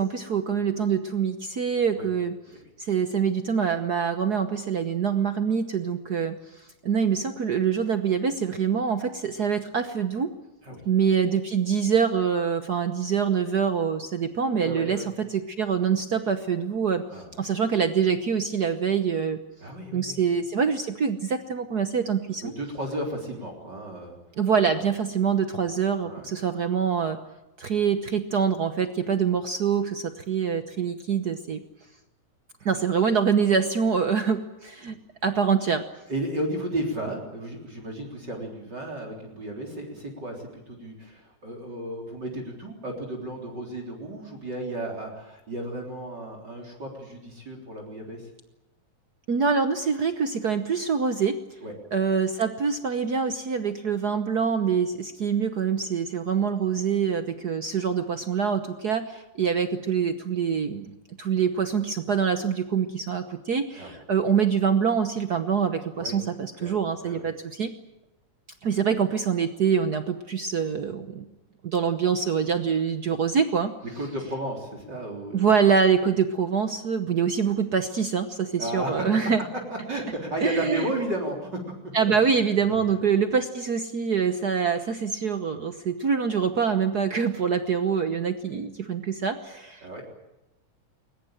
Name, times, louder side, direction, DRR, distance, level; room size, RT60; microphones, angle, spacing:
voice 1, 0.0-2.3 2.8-6.3 6.8-10.3 10.9-17.0 17.4-19.4 19.9-22.5 24.4-27.2 27.6-31.6 32.6-35.0 35.2-35.8 49.3-51.4 51.9-67.7 68.6-71.3 71.6-73.7 75.3-79.4 80.4-80.9 81.9-90.0, right 6 dB, 75° right, 9 dB, 0.9 m, -25 dB
voice 2, 14.6-15.1 17.1-17.3 19.6-20.2 22.4-24.2 24.8-24.9 26.0-26.3 34.8-34.9 36.1-48.2 51.6-51.7 63.7-64.0 66.0-66.2 66.6-66.7 67.0-67.2 74.0-75.4 78.6-79.0 79.7-81.5 89.8-90.0, right 1 dB, 35° right, 3 dB, 4.2 m, -33 dB
22.0 x 20.5 x 9.1 m, 0.96 s
omnidirectional pair, 3.4 m